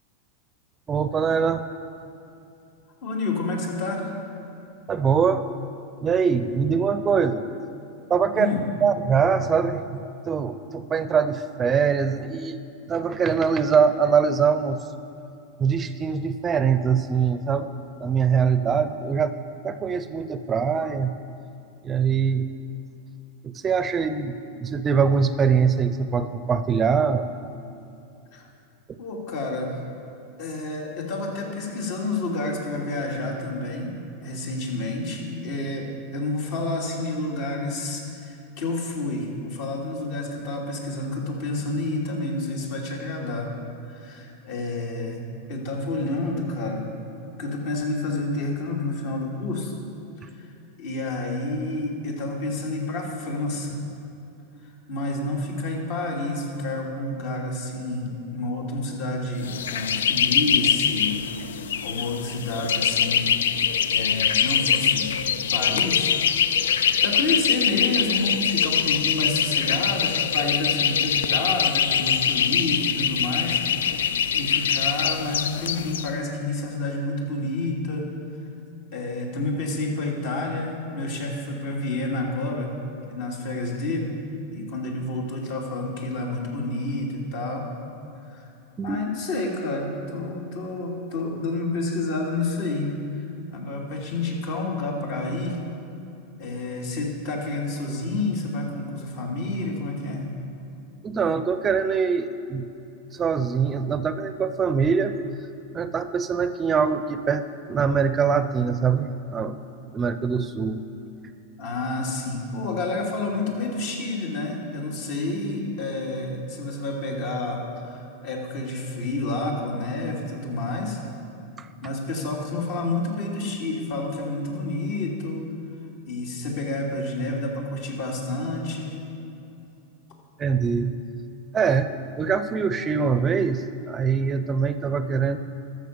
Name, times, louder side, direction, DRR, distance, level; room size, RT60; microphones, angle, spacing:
voice 1, 0.9-1.6 4.9-5.4 6.0-7.4 8.1-8.5 8.8-12.6 12.9-14.8 15.6-17.7 18.0-19.3 19.6-21.1 21.8-22.5 23.4-27.3 28.9-29.0 88.8-89.0 101.0-102.7 103.1-105.2 105.7-109.6 109.9-110.9 121.6-121.7 130.4-130.9 131.5-131.9 132.2-135.4, right 6 dB, 25° right, 11 dB, 0.5 m, -23 dB
voice 2, 3.0-4.1 8.3-8.6 28.3-28.4 29.0-29.7 30.4-33.9 34.2-43.5 43.9-45.2 45.5-46.8 47.4-49.7 50.3-50.5 50.8-53.8 54.6-61.2 61.5-63.3 63.9-65.1 65.5-66.2 67.0-73.6 74.3-78.1 78.9-82.7 83.0-84.1 84.5-87.7 88.3-88.4 88.8-93.3 93.5-95.6 96.4-100.2 111.6-121.0 121.8-125.4 126.0-129.0, left 2 dB, 65° left, -1 dB, 2.8 m, -29 dB
sound 1, 59.4-76.1, left 8 dB, 90° left, 0.4 m, -23 dB
13.5 x 6.5 x 6.9 m, 2.7 s
hypercardioid pair, 115°, 0 cm